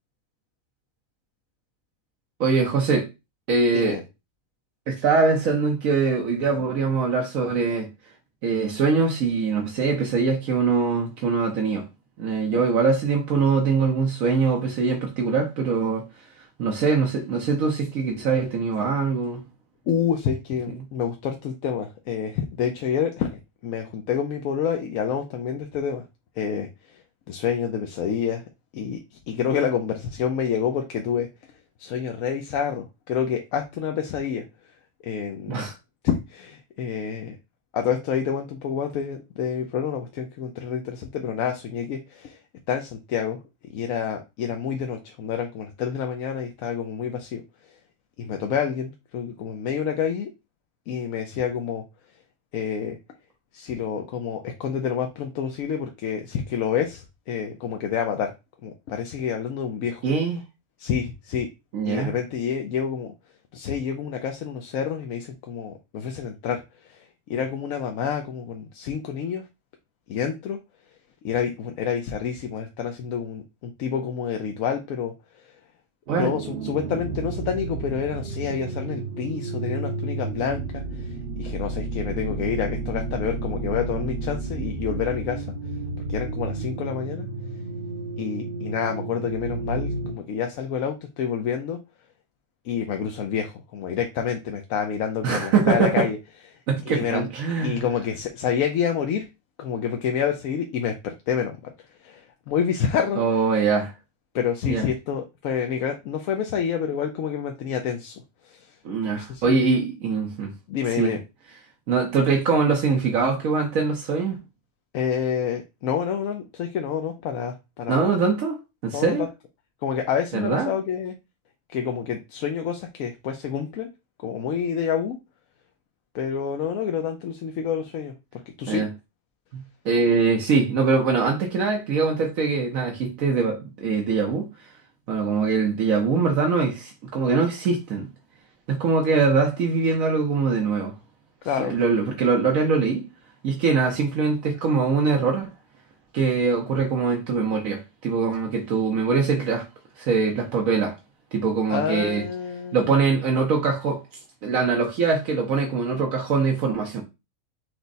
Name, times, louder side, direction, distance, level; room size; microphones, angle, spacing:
voice 1, 2.4-3.1 3.5-4.0 4.9-8.1 8.4-11.9 12.2-16.0 16.4-19.4 20.7-20.8 35.5-35.8 60.0-60.4 61.7-62.1 76.1-76.3 95.2-96.1 96.7-97.8 103.2-103.9 104.7-104.9 108.8-110.5 111.0-111.2 111.9-114.4 117.9-119.3 120.3-120.7 128.7-128.9 129.5-134.8 135.1-138.1 138.7-141.0 141.6-143.1 143.4-145.5 146.1-149.7 150.0-151.0 151.3-152.3 152.7-157.0, right 5 dB, 80° right, 1.2 m, -23 dB
voice 2, 19.9-26.0 26.4-27.0 27.3-28.4 28.7-31.3 31.8-34.5 35.0-35.6 36.0-37.4 37.7-42.4 42.7-43.4 43.7-47.4 48.2-50.3 50.9-51.8 52.5-53.0 53.5-58.3 58.6-60.0 60.8-61.5 61.8-63.1 63.5-69.4 70.1-70.6 71.2-75.5 76.1-85.5 86.1-87.3 88.2-91.8 92.6-96.2 96.5-96.6 96.9-97.3 97.6-99.3 99.6-101.7 102.0-103.2 104.3-108.7 109.1-109.7 110.7-111.2 114.9-118.0 118.9-119.3 119.8-121.1 121.7-123.9 124.2-125.2 126.1-128.1 128.6-128.8 141.4-141.7 151.7-152.8, left 7 dB, 85° left, 1.0 m, -28 dB
sound 1, 76.1-90.2, right 3 dB, 50° right, 0.8 m, -31 dB
6.1 x 2.1 x 3.9 m
omnidirectional pair, 1.4 m